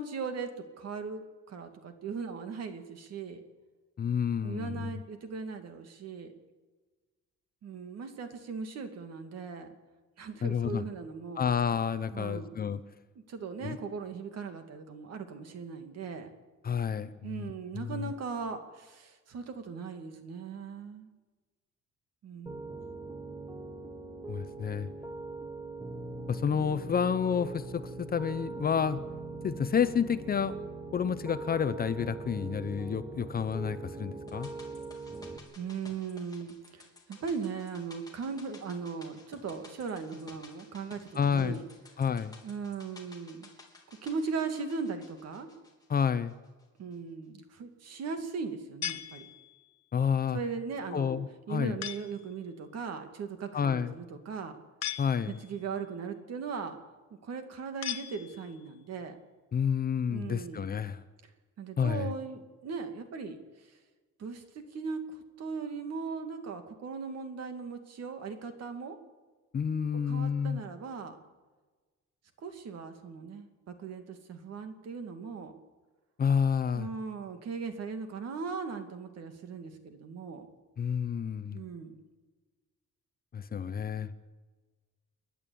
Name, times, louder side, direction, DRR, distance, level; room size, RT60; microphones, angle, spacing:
voice 1, 0.0-3.4 4.4-6.3 7.6-9.7 10.2-11.5 12.1-12.6 13.3-16.3 17.2-21.1 22.2-22.9 35.6-41.6 42.4-43.5 44.0-45.5 46.8-49.3 50.3-51.2 51.5-54.6 55.3-56.8 57.2-59.2 60.1-60.8 61.6-63.4 64.2-69.0 70.1-71.2 72.4-75.5 76.7-80.5 81.5-81.9, right 5 dB, 60° right, 7 dB, 2.3 m, -38 dB
voice 2, 4.0-5.0 10.4-10.8 11.4-12.8 13.6-13.8 16.6-18.0 24.3-24.9 26.3-29.0 29.4-30.6 30.9-34.5 41.1-41.6 42.0-42.4 45.9-46.3 49.9-50.4 50.9-51.8 53.5-53.9 55.0-55.4 59.5-61.0 61.8-62.1 69.5-70.6 76.2-76.9 80.8-81.6 83.3-84.1, left 7 dB, 30° left, 13 dB, 0.7 m, -30 dB
Piano, 22.5-35.4, right 2 dB, 10° right, 1.4 m, -41 dB
sound 1, 34.3-46.6 46.9-47.0, left 3 dB, 15° left, 3.3 m, -55 dB
sound 2, 48.8-49.8 51.8-52.3 54.8-55.6 57.8-58.7, left 11 dB, 65° left, 1.1 m, -39 dB
29.5 x 11.0 x 8.6 m, 1.3 s
cardioid pair, 175°, 29 cm